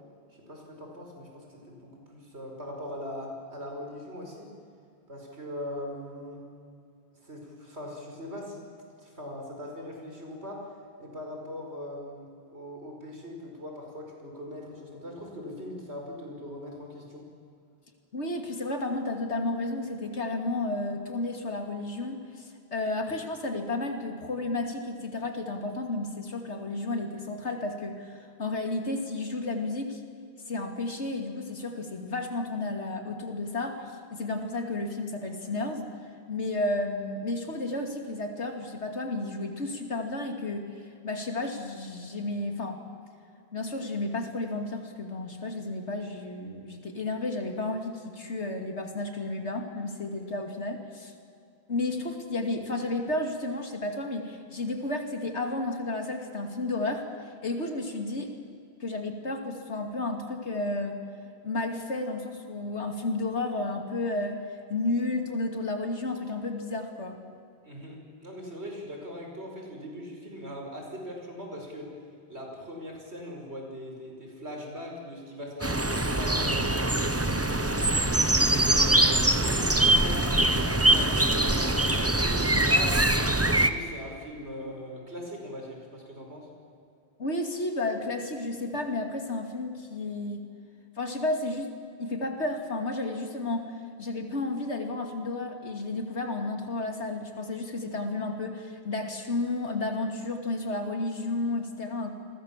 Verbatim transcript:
Je sais pas ce que tu en penses, mais je pense que c'était beaucoup plus euh, par rapport à la, à la religion aussi. Parce que, euh, enfin, je sais pas si ça t'a fait réfléchir ou pas, et par rapport euh, au, au péché que toi, parfois, tu peux commettre, des choses comme ça, je trouve que le film, il te fait un peu te, te remettre en question. Oui, et puis c'est vrai, par contre, tu as totalement raison que c'était carrément euh, tourné sur la religion. Euh, après, je pense qu'il y avait pas mal de problématiques, et cetera, qui étaient importantes, même si c'est sûr que la religion, elle était centrale, parce que en réalité, s'ils jouent de la musique, c'est un péché, et du coup, c'est sûr que c'est vachement tourné à la, autour de ça. Et c'est bien pour ça que le film s'appelle Sinners. Mais, euh, mais je trouve déjà aussi que les acteurs, je sais pas toi, mais ils jouaient tous super bien, et que, bah, je sais pas, j'aimais, enfin, bien sûr, j'aimais pas trop les vampires, parce que, ben, je sais pas, je les aimais pas, j'étais énervée, j'avais pas envie qu'ils tuent euh, les personnages que j'aimais bien, même si c'était le cas au final. Mais je trouve qu'il y avait, enfin, j'avais peur justement, je sais pas toi, mais j'ai découvert que c'était avant d'entrer dans la salle, que c'était un film d'horreur, et du coup, je me suis dit que j'avais peur que ce soit un peu un truc euh, mal fait, dans le sens où un film d'horreur un peu euh, nul, tourné autour de la religion, un truc un peu bizarre, quoi. Mhm. Non mais c'est vrai, je suis d'accord avec toi, en fait, le début du film est assez perturbant parce que la première scène, on voit des, des, des flashbacks de ce qui va se passer. Oui, si, bah, classique, je sais pas, mais après, c'est un film qui. Enfin, je sais pas, c'est juste. Il fait pas peur. Enfin, moi, j'avais justement. J'avais pas envie d'aller voir un film d'horreur et je l'ai découvert en entrant à la salle. Je pensais juste que c'était un film un peu d'action, d'aventure, tourné sur la religion, et cetera.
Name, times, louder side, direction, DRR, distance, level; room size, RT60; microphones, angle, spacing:
voice 1, 0.4-4.5 5.1-6.4 7.2-8.7 9.0-10.7 11.0-17.2 67.6-71.9 72.3-76.9 78.5-83.0 83.6-86.5, left 1 dB, 75° right, 1 dB, 5.9 m, -40 dB
voice 2, 18.1-30.0 30.5-35.9 36.3-40.7 41.0-42.8 43.5-51.1 51.7-57.1 57.4-58.3 58.8-61.0 61.4-64.4 64.7-67.2 87.2-90.4 91.0-91.7 92.0-102.1, left 2 dB, 85° left, 4 dB, 2.9 m, -32 dB
sound 1, 75.6-83.7, right 1 dB, 15° right, 1.1 m, -23 dB
29.5 x 22.0 x 7.5 m, 2.5 s
omnidirectional pair, 1.1 m